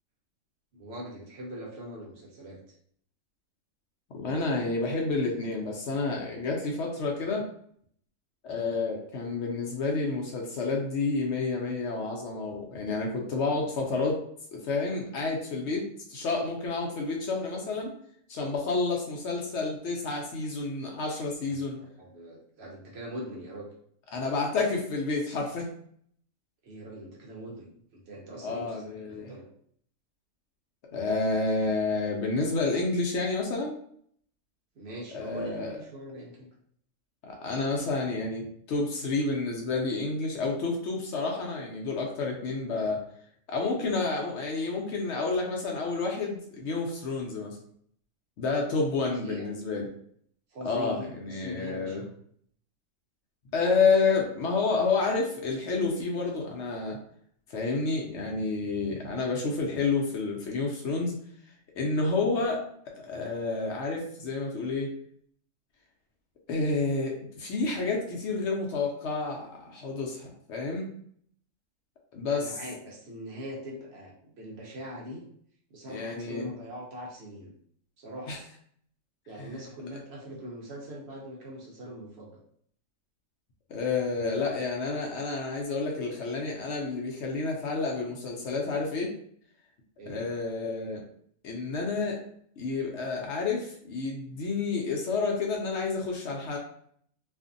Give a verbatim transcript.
وجدي، بتحب الافلام ولا المسلسلات؟ والله انا يعني بحب الاتنين، بس انا جات لي فترة كده. آه، كان بالنسبة لي المسلسلات دي مية مية وعظمة و- يعني انا كنت بقعد فترات، فاهم، قاعد في البيت شا... ممكن اقعد في البيت شهر مثلا عشان بخلص مسلسل تسعة سيزون، عشرة سيزون. أب- لا ده انت كده مدمن يا راجل. انا بعتكف في البيت حرفيا. ايه يا راجل، انت كده مدمن. انت انت اصلا ايه اه دي مسلسلاتك دي. المفضله؟ آه بالنسبة للإنجليش يعني مثلا. ماشي، اه قول لي آه انجلش وقول لي يمكن. أنا مثلا يعني توب ثري بالنسبة لي إنجليش، أو توب تو بصراحة. أنا يعني دول أكتر اتنين ب... أو ممكن أ- يعني ممكن أقول لك مثلا أول واحد جيم اوف ثرونز مثلا. ده توب وان ياه، بالنسبة لي. اه فظيع يعني. بس النهايه وحشه. آه ما هو هو عارف الحلو فيه برضو. أنا فاهمني يعني. أنا بشوف الحلو في ال... في جيم اوف ثرونز إن هو آه عارف زي ما تقول إيه. آه، في حاجات كتير غير متوقعة حدوثها، فاهم. انا بس معاك، بس النهايه تبقى بالبشاعه دي. بصراحه حاسس ان هم يعني ضيعوا تعب سنين. بصراحه. يعني الناس كلها اتقفلت من المسلسل بعد ما كان مسلسلهم المفضل. آه لا يعني انا انا انا عايز اقول لك اللي خلاني انا اللي بيخليني اتعلق بالمسلسلات، عارف ايه؟ ايه. آه ان انا يبقى عارف يديني اثارة كده ان انا عايز اخش على الحلقة.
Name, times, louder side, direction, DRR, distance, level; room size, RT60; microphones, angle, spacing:
voice 1, 0.7-2.6 21.5-23.7 26.6-27.7 28.1-29.5 34.8-36.5 47.3-47.4 49.1-49.5 50.5-52.1 72.3-75.2 75.7-77.5 78.0-78.4 79.3-82.4 90.0-90.2, equal, 60° right, -3 dB, 0.8 m, -42 dB
voice 2, 4.1-7.5 8.4-14.2 14.5-17.9 18.3-21.8 24.1-25.7 28.4-29.3 30.9-33.8 35.1-35.7 37.2-43.0 43.5-47.6 48.4-49.9 50.6-52.0 53.5-57.0 57.5-61.2 61.8-62.6 63.0-64.9 66.5-70.9 72.1-72.6 75.9-76.5 78.3-78.4 79.4-79.6 83.7-89.1 90.1-91.0 91.4-92.2 92.6-96.6, left 3 dB, 65° left, 0 dB, 0.8 m, -29 dB
2.5 x 2.4 x 2.5 m, 0.63 s
omnidirectional pair, 1.4 m